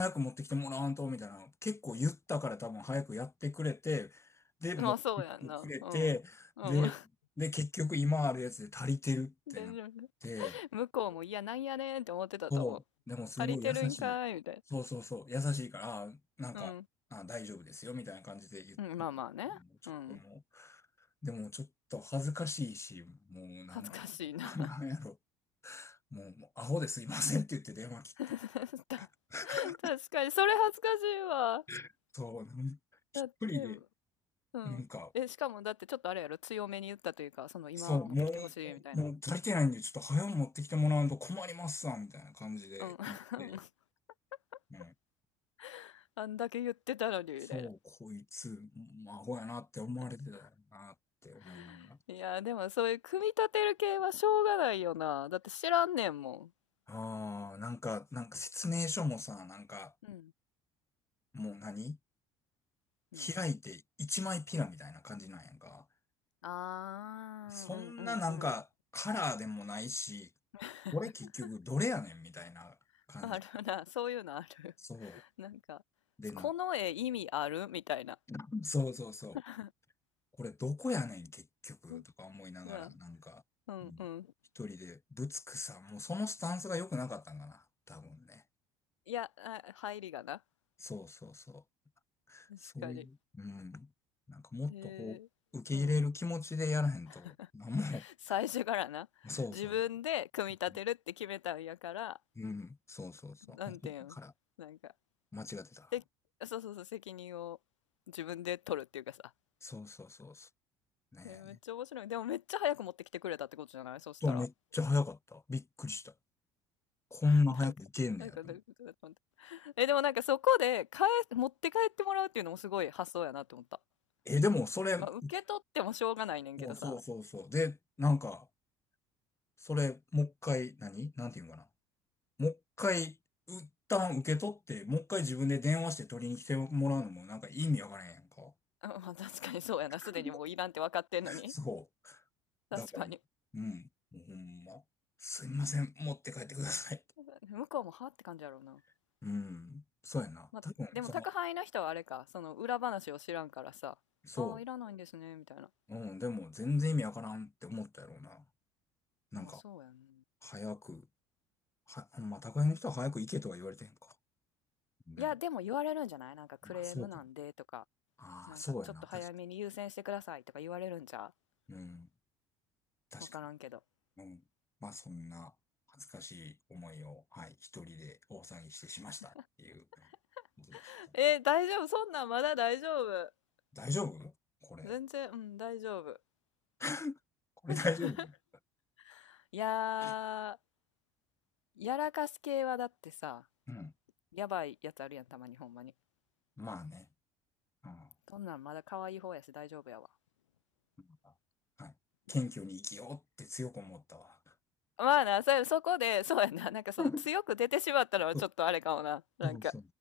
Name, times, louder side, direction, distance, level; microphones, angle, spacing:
voice 1, 0.0-4.1 4.6-4.9 5.6-6.9 7.4-9.7 10.2-10.5 12.5-12.8 13.1-14.1 14.7-16.7 17.1-18.8 20.1-20.8 21.2-23.9 24.4-25.1 25.6-28.1 29.3-29.8 31.7-31.8 32.1-32.8 33.4-33.8 34.6-35.1 37.8-43.5 44.7-44.9 47.5-50.9 51.2-52.0 56.9-59.9 61.3-62.0 63.1-65.8 67.5-68.7 68.9-70.3 70.9-72.7 73.1-73.4 74.8-75.2 76.2-76.5 78.3-79.4 80.4-83.4 83.8-84.0 84.5-87.6 87.9-88.4 90.8-91.6 92.3-93.1 93.4-93.9 94.3-95.2 95.5-98.0 99.3-99.7 102.4-104.3 105.3-105.9 109.6-110.5 111.1-111.4 114.2-116.1 117.1-118.6 124.3-125.3 126.6-128.4 129.6-131.6 132.4-133.1 133.5-138.5 140.0-140.3 141.3-142.2 142.7-143.1 143.5-143.8 144.1-144.8 145.2-147.0 149.2-151.2 154.3-154.6 155.9-158.4 159.3-159.6 160.4-161.0 161.9-163.9 165.1-165.2 166.6-167.1 168.2-169.3 171.7-172.1 173.1-173.3 174.2-174.4 174.8-175.5 176.1-179.3 179.6-179.8 180.6-180.8 183.7-184.3 184.7-184.9 186.8-187.2 187.6-188.2 190.0-190.1 193.7-193.9 196.6-197.0 197.8-198.1 201.8-201.9 202.3-204.3 207.0-207.2 209.4-209.8, left 3 dB, 15° left, 1.3 m, -37 dB
voice 2, 4.8-6.2 6.6-7.0 9.6-10.1 10.4-12.8 13.4-14.6 16.5-16.8 18.8-19.6 19.9-20.2 23.7-24.7 28.2-29.1 29.4-31.6 33.1-33.8 34.5-34.8 35.1-39.0 42.8-43.7 45.6-47.7 51.4-56.5 60.0-60.3 63.1-63.3 66.4-68.5 70.5-71.0 73.2-74.7 75.0-75.8 76.4-78.2 79.3-79.7 81.9-82.0 82.6-82.9 83.7-84.3 89.1-90.4 92.5-93.1 94.7-95.3 95.7-95.9 97.4-97.5 98.3-102.2 103.5-104.2 104.6-104.9 105.9-106.0 106.4-107.6 108.1-109.2 111.2-114.4 117.6-117.7 118.2-119.1 119.4-123.6 125.0-127.0 138.8-141.5 142.7-143.2 147.2-148.8 150.5-150.6 150.9-153.9 154.4-155.7 159.3-160.1 165.2-167.8 168.5-171.3 173.3-173.8 179.3-179.4 180.7-183.3 184.8-186.2 187.7-188.1 189.0-190.6 191.8-193.4 194.3-195.9 198.3-200.1 205.0-209.7, left 12 dB, 85° left, 1.4 m, -36 dB
hypercardioid pair, 65°, 15 cm